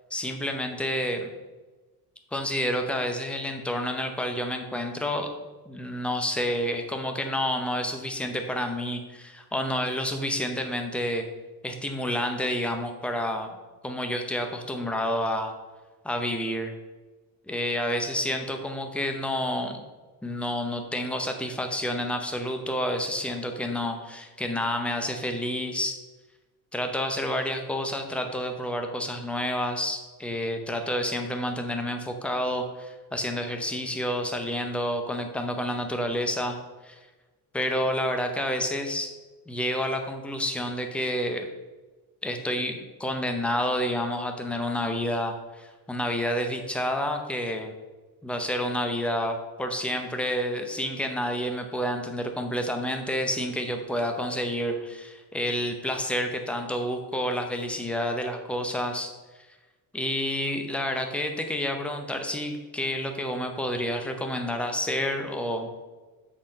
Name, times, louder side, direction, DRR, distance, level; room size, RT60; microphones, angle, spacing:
voice 1, 0.1-1.3 2.3-5.3 5.7-11.2 11.6-13.5 13.8-15.5 16.0-16.7 17.5-19.8 20.2-26.0 26.7-36.6 36.8-37.0 37.5-39.1 39.5-41.5 42.2-47.7 48.2-59.1 59.9-65.7, equal, 5° left, 5 dB, 0.6 m, -29 dB
6.1 x 4.2 x 6.4 m, 1.2 s
cardioid pair, 150°, 38 cm